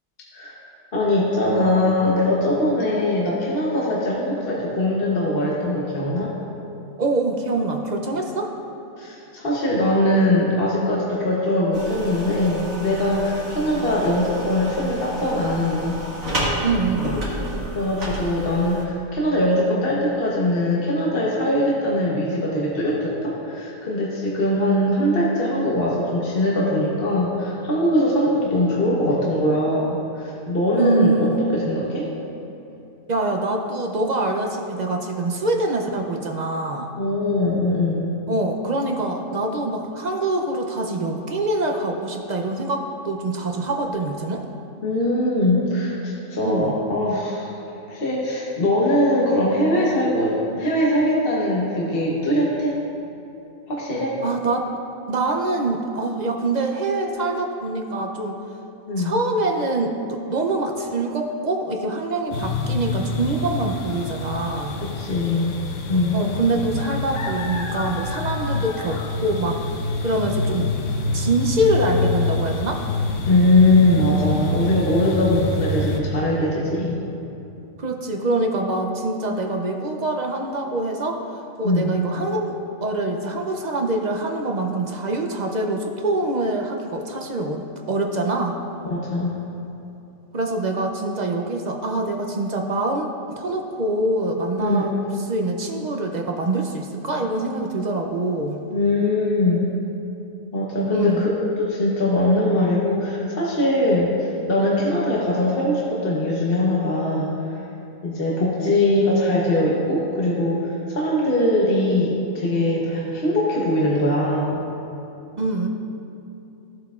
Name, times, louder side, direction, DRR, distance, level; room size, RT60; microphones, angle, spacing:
voice 1, 0.9-6.3 9.0-16.0 17.7-32.1 37.0-38.1 44.8-47.5 47.9-52.8 53.7-54.2 58.9-59.1 64.8-65.6 65.9-66.2 73.3-77.0 81.6-81.9 88.8-89.3 94.6-94.9 98.7-99.7 100.5-101.3 101.6-107.6 108.0-114.6, left 1 dB, 45° left, -4 dB, 1.1 m, -21 dB
voice 2, 7.0-8.5 16.6-17.2 30.7-31.4 33.1-36.9 38.3-44.4 46.4-46.7 54.2-54.7 55.1-58.4 59.0-64.8 66.1-69.6 70.0-70.7 71.1-72.8 77.8-82.5 82.8-88.6 90.3-95.0 95.3-98.6 100.9-101.2 115.3-115.7, right 2 dB, 55° right, 2 dB, 0.5 m, -24 dB
sound 1, 11.7-18.8, equal, 75° right, 2.5 m, -30 dB
sound 2, 62.3-76.0, left 3 dB, 65° left, 1.0 m, -27 dB
14.0 x 7.8 x 2.4 m, 2.8 s
omnidirectional pair, 1.4 m